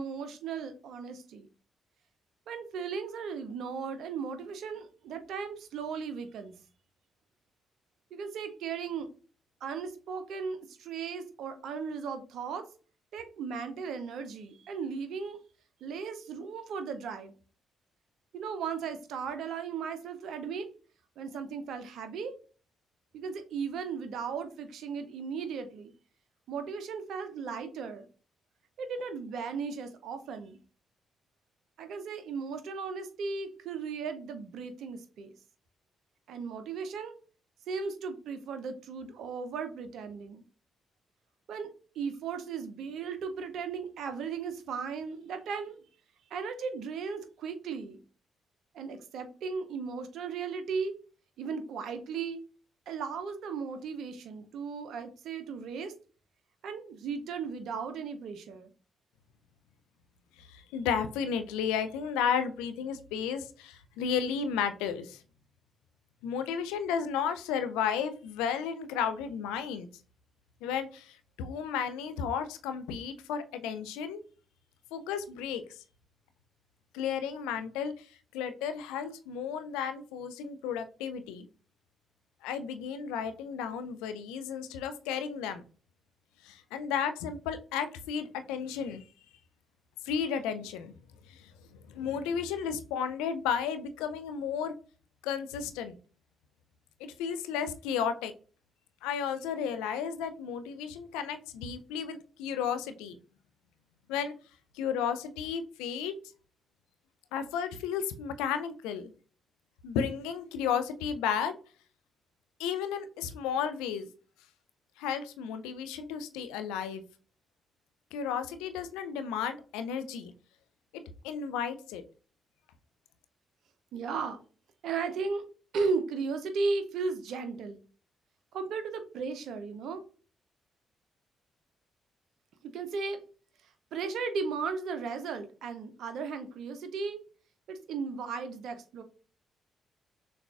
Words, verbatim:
emotional honesty. When feelings are ignored and motivation that time slowly weakens. You can say carrying unspoken stress or unresolved thoughts take mental energy and leaving less room for the drive. You know, once I started allowing myself to admit when something felt heavy, you can say even without fixing it immediately, motivation felt lighter. It did not vanish as often. I can say emotional honesty create the breathing space, and motivation seems to prefer the truth over pretending. When efforts is built to pretending everything is fine, that time energy drains quickly, and accepting emotional reality even quietly allows the motivation to, I'd say, to rest and return without any pressure. Definitely, I think that breathing space really matters. Motivation does not survive well in crowded minds. When too many thoughts compete for attention, focus breaks. Clearing mental clutter helps more than forcing productivity. I begin writing down worries instead of carrying them. And that simple act feed attention, freed attention. Motivation responded by becoming more consistent. It feels less chaotic. I also realize that motivation connects deeply with curiosity. When curiosity fades, effort feels mechanical. Bringing curiosity back, even in small ways, helps motivation to stay alive. Curiosity does not demand energy, it invites it. Yeah, and I think curiosity feels gentle compared to the pressure, you know. You can say pressure demands the result, and other hand, curiosity it invites the explore.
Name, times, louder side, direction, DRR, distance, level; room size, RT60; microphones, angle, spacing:
voice 1, 0.0-1.5 2.5-6.5 8.1-9.1 9.6-12.7 13.1-15.4 15.8-17.3 18.3-20.7 21.2-22.4 23.1-25.9 26.5-28.1 28.8-30.6 31.8-35.3 36.3-37.1 37.7-40.4 41.5-41.7 42.0-45.8 46.3-48.0 48.7-51.0 51.4-52.4 52.9-55.9 56.6-58.7 123.9-124.4 124.8-125.4 125.7-127.8 128.5-130.0 132.6-133.2 133.9-137.2 137.7-139.0, right 5 dB, 65° right, 9 dB, 0.5 m, -36 dB
voice 2, 60.4-65.2 66.2-69.9 70.6-74.2 74.9-75.8 76.9-78.1 78.3-81.5 82.4-85.6 86.4-89.0 90.0-90.9 91.3-94.7 95.2-95.9 97.0-98.3 99.0-103.2 104.1-104.3 104.7-106.1 107.3-109.1 109.8-111.5 112.6-114.1 115.0-117.0 118.1-120.3 120.9-122.0, left 7 dB, 75° left, 10 dB, 0.3 m, -33 dB
6.4 x 2.3 x 2.4 m, 0.38 s
figure-of-eight pair, 40°, 0 cm